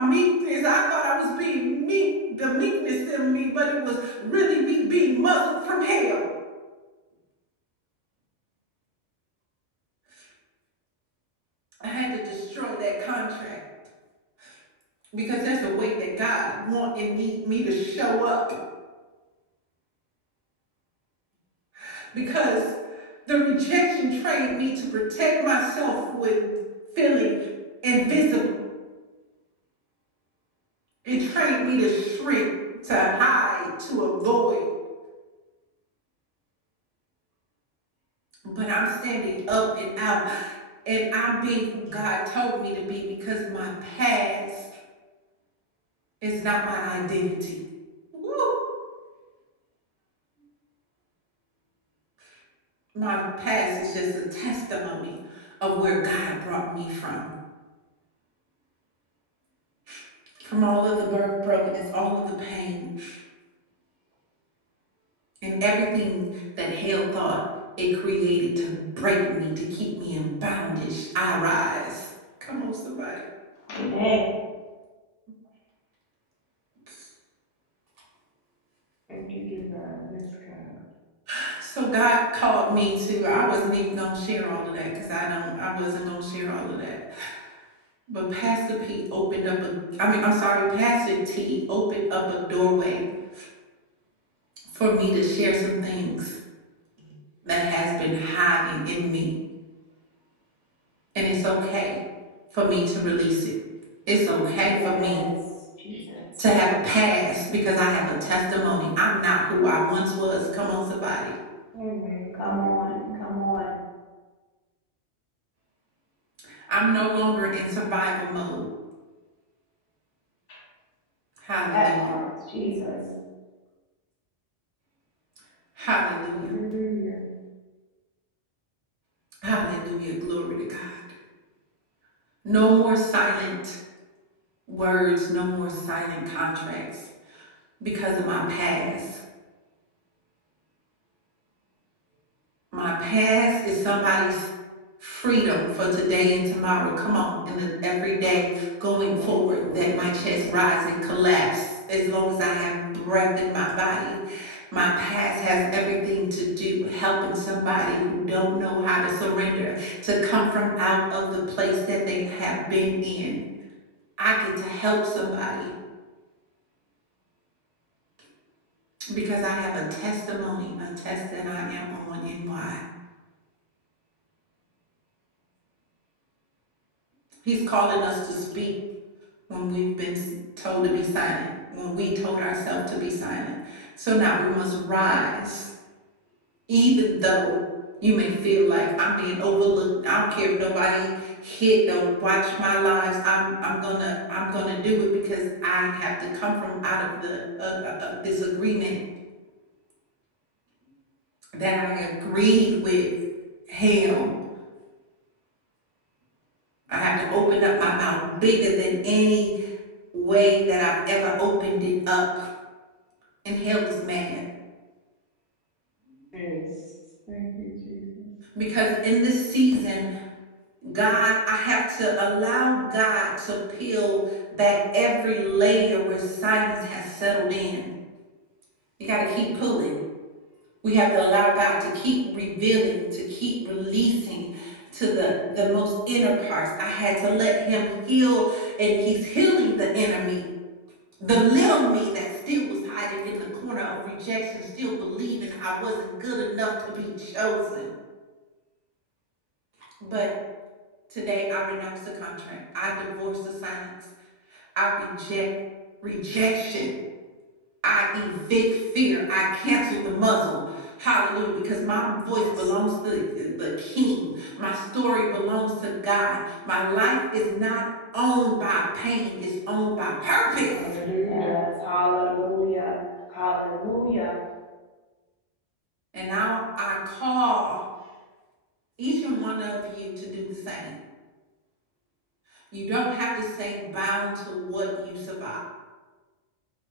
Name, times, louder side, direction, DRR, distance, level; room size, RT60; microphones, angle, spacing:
voice 1, 0.0-6.3 11.8-13.6 14.4-14.5 15.1-18.4 21.7-26.5 27.0-27.5 27.8-28.5 31.0-32.5 32.8-34.7 38.4-40.6 40.9-44.6 46.2-47.6 48.1-48.6 52.9-57.3 59.9-60.0 60.4-63.2 65.4-67.4 67.8-72.1 72.4-73.3 76.9-77.0 81.3-87.5 88.1-93.0 93.3-93.5 94.7-96.4 97.0-97.1 97.4-99.3 101.1-102.0 102.5-103.6 104.1-105.2 105.9-106.0 106.4-111.4 116.4-118.7 121.4-122.1 125.8-126.5 129.4-131.0 132.4-133.8 134.7-136.9 137.3-137.5 137.8-139.2 142.7-144.5 145.0-163.5 164.2-165.7 169.0-172.8 177.4-178.7 179.5-185.7 186.7-187.6 188.0-199.0 201.5-203.1 203.7-204.4 206.9-209.8 210.1-212.5 213.4-214.4 218.5-220.2 220.8-227.9 229.0-230.0 230.8-240.4 241.2-247.9 250.0-250.3 251.1-253.9 254.5-255.5 256.0-257.0 257.8-267.9 268.1-270.8 276.1-277.8 279.0-280.9 282.7-285.6, right 1 dB, 85° right, -4 dB, 1.0 m, -24 dB
voice 2, 73.7-74.3 104.6-105.3 105.8-106.2 112.3-113.8 120.5-120.6 121.7-123.0 148.2-148.4 149.1-149.4 207.3-207.4 262.3-262.5 271.0-274.4, left 1 dB, 60° left, -3 dB, 0.8 m, -27 dB
voice 3, 79.1-80.7 111.7-113.2 122.6-123.1 126.3-127.2 149.2-150.5 216.3-216.6 217.3-218.3 270.7-271.6, right 1 dB, ahead, -10 dB, 0.6 m, -32 dB
2.6 x 2.1 x 2.4 m, 1.3 s
omnidirectional pair, 1.2 m